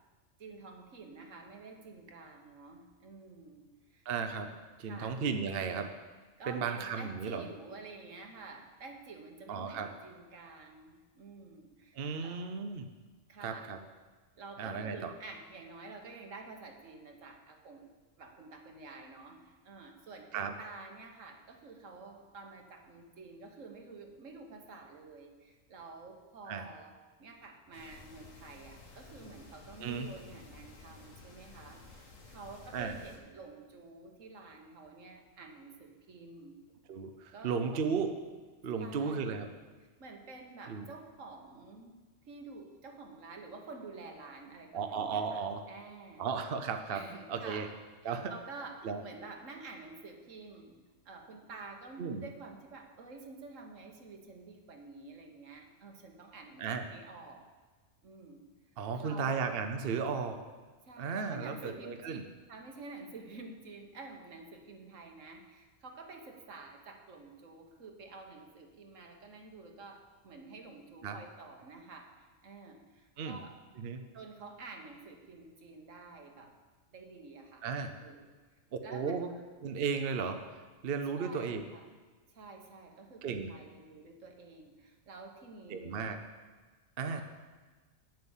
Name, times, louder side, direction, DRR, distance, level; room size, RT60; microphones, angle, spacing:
voice 1, 0.4-4.1 4.8-5.1 6.4-12.5 13.3-13.7 14.3-17.9 18.2-26.9 27.2-36.6 37.3-37.8 38.8-39.3 40.0-46.2 46.9-47.7 48.0-50.8 51.0-57.4 58.0-58.4 58.9-59.4 60.8-62.2 62.5-73.5 74.1-76.5 76.9-77.7 78.0-78.3 78.8-79.4 81.1-81.8 82.3-85.9 87.1-87.2, right 3 dB, 75° right, 3 dB, 1.7 m, -49 dB
voice 2, 4.1-4.5 4.8-5.9 6.5-7.5 9.5-9.9 11.9-12.9 13.4-13.8 14.6-15.1 20.3-20.5 26.5-26.7 29.8-30.1 32.7-33.0 36.9-38.1 38.6-39.5 40.7-40.9 44.7-45.6 46.2-47.0 47.3-47.7 48.0-48.3 48.8-49.0 52.0-52.2 56.6-56.9 58.8-60.4 61.0-62.2 71.0-71.2 73.2-73.4 73.8-74.1 77.6-77.9 78.7-79.3 79.6-81.6 83.2-83.5 85.7-86.2 87.0-87.2, right 5 dB, 55° right, 6 dB, 0.8 m, -35 dB
sound 1, 27.7-33.2, left 3 dB, 80° left, 2.0 m, -54 dB
9.1 x 7.7 x 7.2 m, 1.4 s
omnidirectional pair, 1.3 m